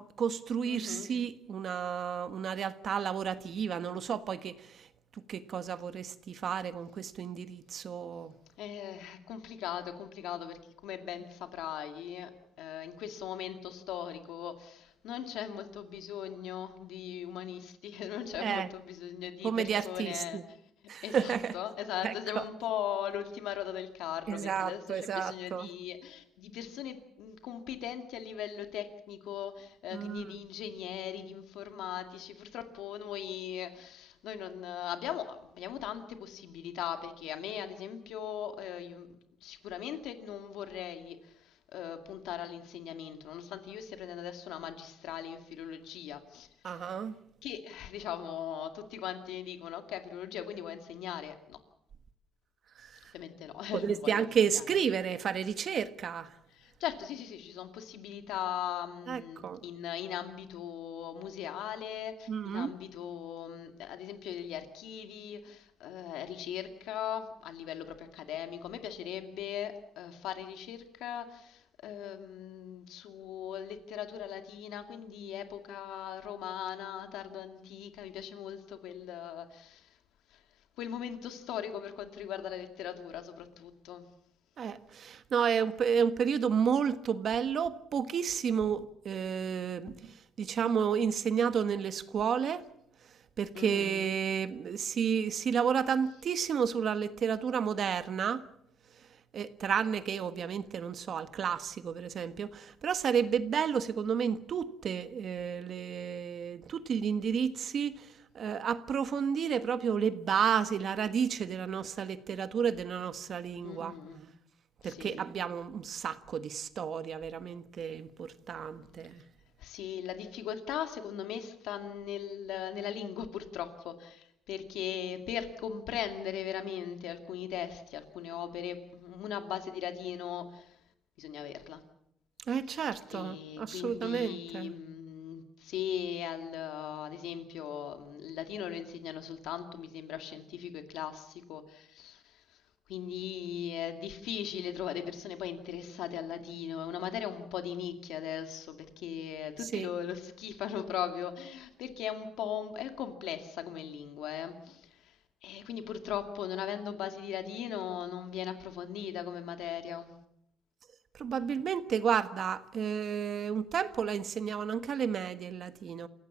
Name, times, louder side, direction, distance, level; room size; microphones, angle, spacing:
voice 1, 0.0-4.9 5.1-8.3 18.4-18.7 19.4-20.4 20.9-21.5 22.0-22.4 24.3-25.7 29.9-30.3 46.6-47.2 52.7-53.1 53.7-56.4 59.1-59.6 62.3-62.7 84.6-92.6 93.0-98.4 99.0-99.1 99.3-114.3 114.8-119.2 132.5-134.7 149.6-149.9 161.1-166.1, right 7 dB, 50° right, 1.4 m, -32 dB
voice 2, 0.7-1.1 8.6-12.3 12.6-20.4 21.0-46.8 47.4-51.6 53.1-54.3 56.5-80.0 80.3-80.4 80.8-84.1 93.5-94.0 113.6-114.2 114.8-115.2 119.6-130.8 131.2-131.8 133.1-142.6 142.9-155.2 155.4-160.1, left 9 dB, 90° left, 2.2 m, -39 dB
28.5 x 17.0 x 7.3 m
cardioid pair, 125°, 0 cm